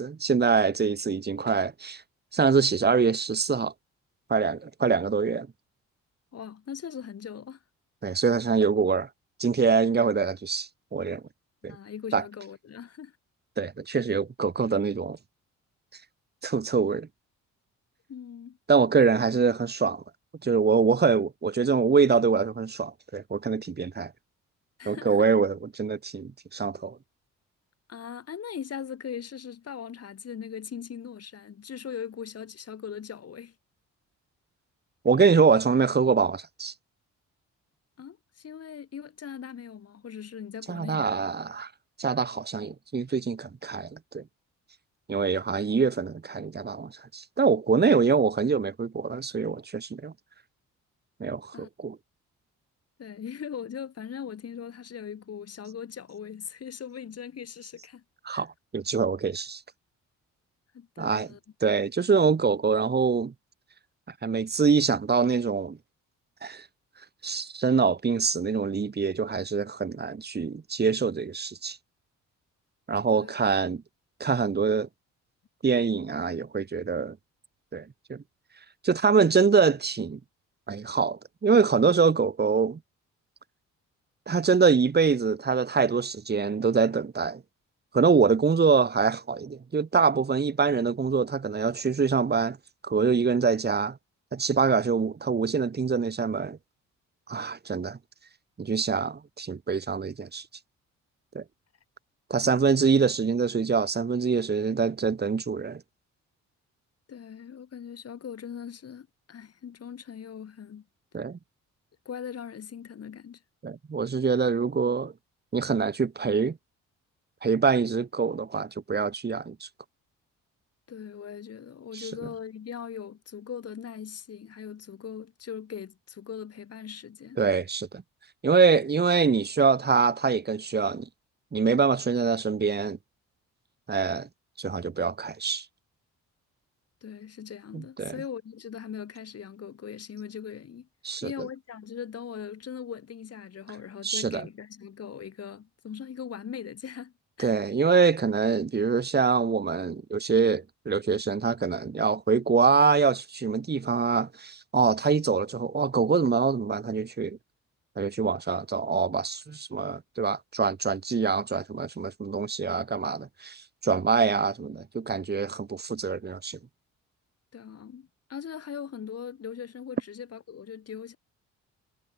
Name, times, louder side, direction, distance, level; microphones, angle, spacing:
voice 1, 0.0-2.0 2.3-3.7 4.3-5.5 8.0-9.1 9.4-11.2 11.6-11.8 12.1-12.2 13.6-15.2 16.4-17.1 18.7-20.0 20.4-24.1 24.9-27.0 35.0-36.7 40.7-41.7 42.0-44.2 45.1-50.1 51.2-52.0 58.2-59.6 61.0-61.3 61.6-63.3 64.2-65.8 66.4-66.6 67.2-71.8 72.9-73.8 74.2-74.9 75.6-77.2 77.7-78.2 78.8-80.2 80.7-82.8 84.3-87.4 87.9-92.6 92.8-94.0 94.3-96.6 97.3-98.0 98.6-100.4 101.3-101.4 102.3-105.8 111.1-111.4 113.6-115.1 115.5-116.6 117.4-119.7 121.9-122.1 127.4-127.9 128.4-131.0 131.5-133.0 133.9-134.3 134.6-135.6 137.7-138.1 141.0-141.3 144.0-144.4 147.4-157.4 158.0-166.6, right 5 dB, 35° right, 2.3 m, -24 dB
voice 2, 6.3-7.6 11.6-13.1 18.1-18.6 18.9-19.1 24.8-25.3 27.9-33.5 38.0-41.1 51.5-51.7 53.0-58.0 58.3-58.5 60.7-61.4 73.1-73.4 102.4-102.7 107.1-110.8 112.1-113.4 120.9-127.4 137.0-140.9 141.2-147.1 147.4-147.5 167.5-171.2, left 8 dB, 55° left, 7.4 m, -40 dB
cardioid pair, 90°, 30 cm